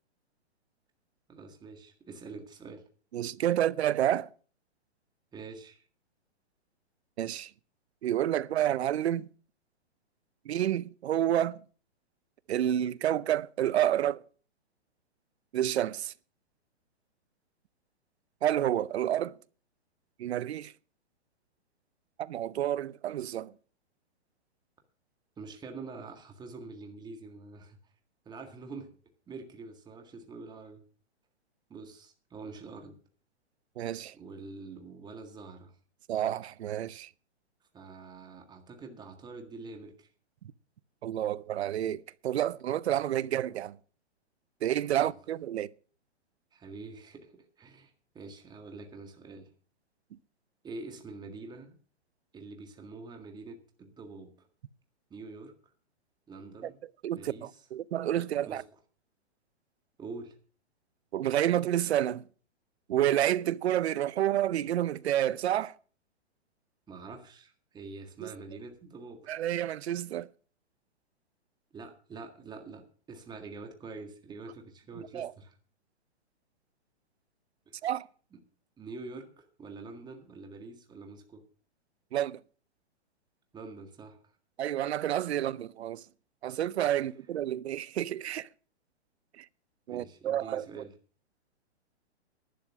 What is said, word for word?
خلاص ماشي، اسأل انت سؤال. ماشي كده تلاتة تلاتة ها؟ ماشي. ماشي. يقول لك بقى يا معلم، مين هو الكوكب الأقرب للشمس؟ هل هو الأرض، المريخ، أم عطارد، أم الزهر؟ المشكلة ان انا حافظهم من الانجليزي ما... انا عارف انهم ميركوري، بس ما اعرفش اسمه ايه بالعربي. بص، هو مش الارض ماشي. وال... ولا الزهرة. صح ماشي. فاعتقد عطارد دي اللي هي ميركوري. الله أكبر عليك. طب لا، المعلومات العامة بقت جامد يا عم. ده إيه بتلعبوا كده ولا إيه؟ حبيبي. ماشي، هقول لك انا سؤال. ايه اسم المدينة اللي بيسموها مدينة الضباب؟ نيويورك، لندن، قول اختيارات باريس، ما تقول اختيارات. موسكو. قول. مغيمة طول السنة، ولعيبة الكورة بيروحوها بيجي لهم اكتئاب، صح؟ ما اعرفش، هي اسمها مدينة الضباب. هل هي مانشستر؟ لا لا لا لا، اسمع الإجابات كويس، الإجابات ما كانتش فيها لا. مانشستر. صح؟ نيويورك ولا لندن ولا باريس ولا موسكو؟ لندن. لندن صح. ايوه انا كان قصدي لندن خلاص. اصل في انجلترا الاثنين. ماشي. ماشي، اديني سؤال.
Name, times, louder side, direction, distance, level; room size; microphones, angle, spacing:
voice 1, 1.3-2.8 5.3-5.8 25.4-27.8 28.3-28.9 29.3-30.8 31.7-32.9 34.1-35.8 37.7-40.1 44.9-45.2 46.5-49.5 50.6-51.8 52.3-54.5 55.1-55.5 56.3-56.8 57.1-57.7 58.5-58.6 60.0-60.4 66.9-69.3 71.7-75.6 77.8-77.9 78.3-78.4 78.8-81.4 83.5-84.3 89.9-90.9, right 3 dB, 10° right, 1.8 m, -46 dB
voice 2, 3.1-4.3 7.2-7.5 8.0-9.3 10.4-11.6 12.5-14.2 15.5-16.1 18.4-19.4 20.2-20.7 22.2-23.5 33.8-34.1 36.1-37.1 41.0-43.8 44.6-45.7 56.6-56.7 57.0-57.3 57.7-58.6 61.1-62.3 62.9-65.7 68.2-68.3 69.3-70.3 75.1-75.3 77.8-78.1 82.1-82.4 84.6-86.0 86.4-88.5 89.4-89.5 89.9-90.8, right 11 dB, 70° right, 0.7 m, -29 dB
11.5 x 10.0 x 5.9 m
hypercardioid pair, 140°, 34 cm